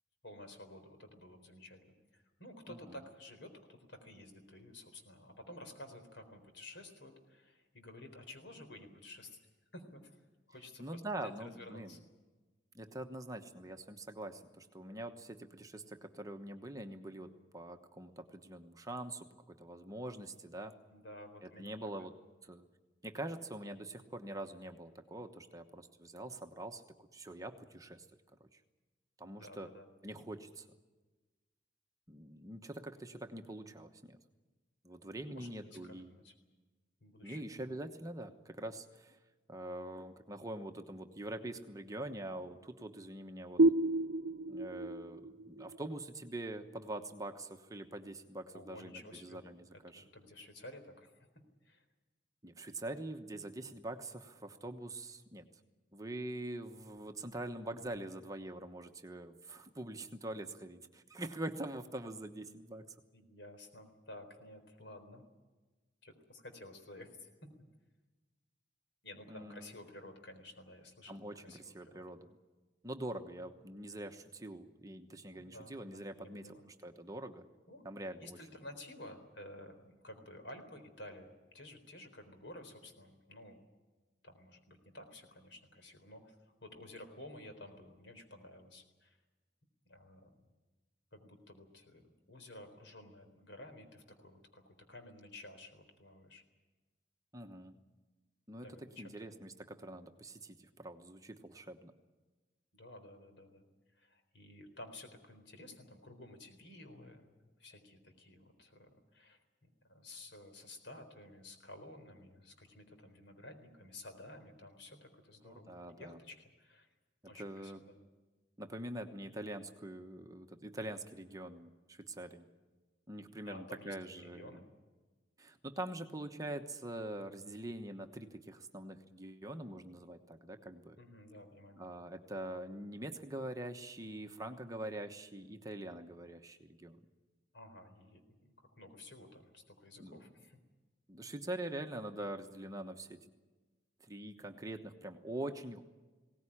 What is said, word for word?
Полная свобода. Вот это было б замечательно. Ну, кто-то Мгм. так живет, а кто-то так и ездит. И, собственно, а потом рассказывает, как он путешествует, и говорит: "А чего же вы не путешествуете?" Хочется Ну просто да, взять и ну, развернуться. блин, это однозначно, я с вами согласен. То, что у меня вот все эти путешествия, которые у меня были, они были вот по какому-то определенному шансу, по какой-то возможности, да. Да, вот Это не именно было вот, такое. э Мне кажется, у меня до сих пор ни разу не было такого, то, что я просто взял, собрался, такой: "Всё, я путешествовать, короче, потому что Да-да-да. мне хочется". М, чё-то как-то еще так не получалось, нет. Вот времени Может быть, нету и когда-нибудь в Не, будущем. еще обязательно, да. Как раз, э, как находим вот этом вот европейском регионе, а вот тут вот, извини меня, вот, э, автобусы тебе по двадцать баксов или по десять баксов Ого, даже ничего иногда, если себе. заранее Это закажешь. это где, в Швейцарии так? Не, в Швейцарии, где за десять баксов автобус нет. Вы в центральном вокзале за два евро можете в публичный туалет сходить. Какой там автобус за десять баксов? Ясно. Так, нет, ладно. Чё-то расхотелось туда ехать. Не, ну там М. красивая природа, конечно, да, я слышал, Там там очень красивая красивая природа. природа. Но дорого. Я не зря шутил, и, точнее говоря, не Да, шутил, а не да, зря я подметил, понимаю. что это дорого. Ну, Там реально есть очень дорого. альтернатива, э, как бы Альпы, Италия. Те же те же как бы горы, собственно. Ну, там, может быть, не так всё, конечно, красиво, но вот озеро Кома, я там был, мне очень понравилось. А, как будто вот, э, озеро, окруженное горами, и ты в такой вот какой-то каменной чаше вот плаваешь. Мгм. Ну, это Так, такие чё-то интересные места, которые надо посетить, и вправду звучит волшебно. Да, да-да-да-да. И там всё так интересно, там кругом эти виллы, всякие такие вот, э, с со статуями, с колоннами, с какими-то там виноградниками, садами. Там всё так это здорово. И Да, да. яхточки. Очень Это красиво, да. напоминает мне итальянскую вот этот итальянский регион Швейцарии. У них А, примерно там есть такая такие регионы? же Ну, там же получается разделение на три таких основных региона, можно назвать так, да, как бы. Мгм, да, понимаю. А, это немецкоговорящий, франкоговорящий, итальяноговорящий регион. Ага, и как много всего там, столько языков. М, да, Швейцария реально, она, да, разделена на все эти три конкретных, прям очень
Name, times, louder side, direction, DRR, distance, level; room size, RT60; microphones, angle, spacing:
voice 1, 0.2-1.8 2.1-9.4 9.7-10.2 10.5-12.0 20.9-22.1 29.3-29.9 35.3-36.3 37.0-37.7 48.5-49.4 49.7-51.3 51.6-51.8 63.1-65.3 66.0-67.3 69.0-72.1 75.3-76.6 77.7-77.8 78.2-81.3 81.5-83.7 84.2-86.4 86.6-89.2 89.9-90.5 91.1-96.4 98.6-99.3 102.7-103.6 103.9-116.9 117.2-117.9 123.4-124.7 131.0-131.8 137.5-140.6, left 1 dB, 70° left, 6 dB, 4.0 m, -53 dB
voice 2, 10.8-12.0 12.7-20.7 21.4-22.1 22.4-22.6 23.0-28.1 28.4-28.6 29.2-29.7 30.0-30.7 32.1-34.2 34.8-36.1 37.2-39.2 39.5-43.6 44.5-50.0 52.4-55.5 55.9-62.9 69.3-69.7 71.1-72.4 72.8-77.5 77.8-78.4 97.3-97.8 98.5-101.9 115.4-116.2 117.3-117.8 118.6-122.5 123.1-124.6 125.4-131.0 131.8-137.0 140.0-140.3 141.1-143.3 144.0-145.8, right 1 dB, 20° right, 6 dB, 1.1 m, -44 dB
sound 1, 43.6-47.0, right 2 dB, 85° right, 0.7 m, -31 dB
20.5 x 18.0 x 10.0 m, 1.2 s
head